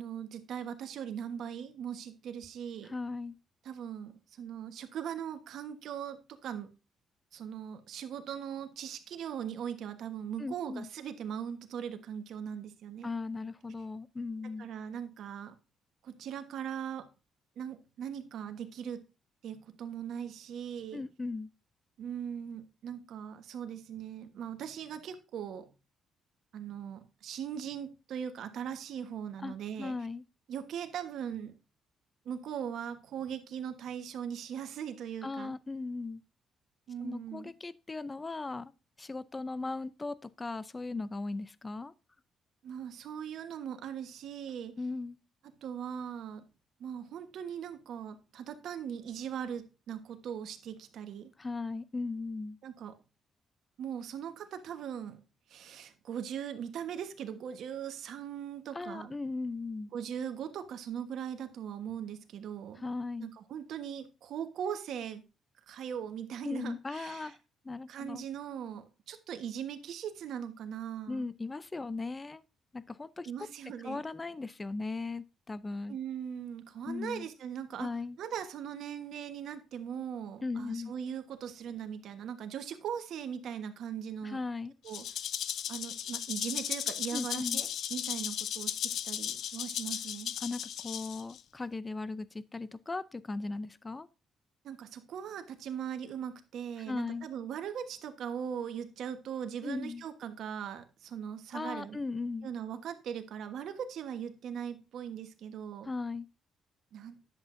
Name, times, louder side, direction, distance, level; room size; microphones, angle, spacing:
voice 1, 0.0-2.9 3.6-6.7 7.3-13.1 14.6-15.5 16.0-17.1 17.6-19.0 19.4-21.0 22.0-25.7 26.5-30.0 30.5-31.5 32.2-35.5 36.9-37.5 42.6-44.7 45.6-46.4 46.8-51.3 52.6-53.0 53.8-55.2 55.5-59.1 59.9-62.8 63.2-65.2 65.7-67.3 67.9-71.3 73.2-74.0 75.9-77.9 78.2-84.4 84.8-85.0 85.7-90.3 94.6-102.0 102.4-105.9 106.9-107.2, right 8 dB, 75° right, 1.3 m, -40 dB
voice 2, 2.8-3.4 10.4-10.9 13.0-14.7 20.9-21.5 29.4-30.2 35.2-36.2 37.0-38.7 39.0-41.9 44.8-45.2 51.4-52.6 58.7-59.9 62.8-63.3 66.4-67.4 67.6-68.3 71.1-72.4 72.7-73.3 73.8-76.0 76.9-77.3 77.8-78.2 80.4-80.9 84.2-84.7 87.1-87.6 90.4-94.1 96.9-97.3 99.6-100.0 101.5-102.5 105.9-106.3, left 3 dB, 25° left, 0.6 m, -38 dB
Rattle (instrument), 84.9-91.4, left 10 dB, 70° left, 0.5 m, -36 dB
10.5 x 7.9 x 2.6 m
cardioid pair, 90°, 0 cm